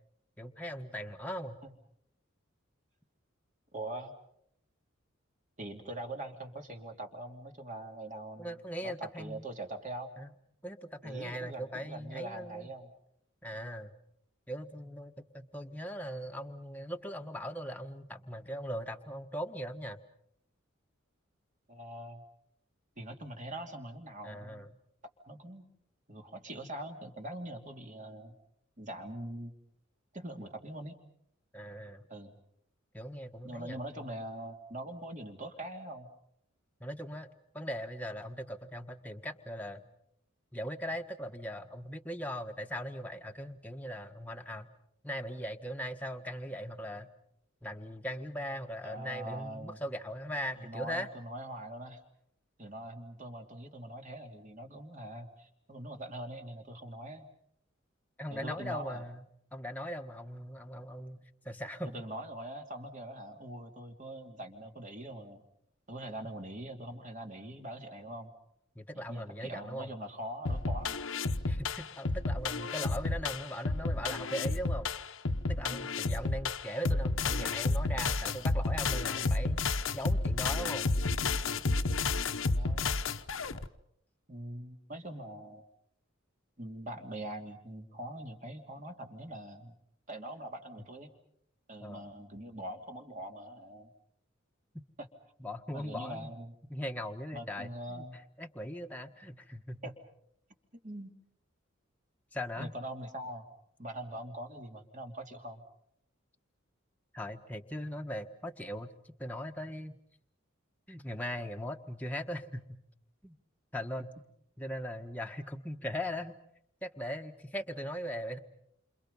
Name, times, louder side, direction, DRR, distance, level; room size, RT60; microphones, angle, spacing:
voice 1, 0.4-1.6 8.4-9.4 10.2-10.3 10.6-12.7 13.4-13.9 14.5-20.0 24.2-24.7 31.5-32.0 32.9-33.8 36.8-37.3 37.5-39.9 40.5-44.7 45.0-47.1 47.6-51.1 58.2-59.2 59.5-61.9 68.7-69.9 71.5-74.9 75.5-79.6 79.9-80.9 91.8-92.0 95.4-96.3 96.7-98.1 98.4-99.8 102.3-102.7 107.1-108.9 109.2-110.0 110.9-112.8 113.2-113.3 113.7-114.1 114.6-116.4 116.8-118.4, equal, 10° left, 4 dB, 1.4 m, -39 dB
voice 2, 3.7-4.1 5.6-10.1 11.0-12.9 21.7-22.2 23.0-24.7 25.3-25.6 26.1-28.3 28.8-29.5 30.1-31.0 32.1-32.4 33.4-36.1 48.8-49.8 50.6-52.0 52.6-57.3 58.3-59.0 61.8-65.4 65.9-68.3 69.1-70.9 72.8-73.0 82.5-83.0 84.3-85.6 86.6-89.7 90.1-91.1 91.7-93.9 95.7-96.5 97.3-98.2 99.8-99.9 100.8-101.1 102.6-103.5 103.8-105.6, right 1 dB, 40° right, 4 dB, 2.8 m, -43 dB
sound 1, 70.5-83.7, left 3 dB, 75° left, 1.0 m, -31 dB
29.0 x 27.0 x 5.5 m, 0.72 s
head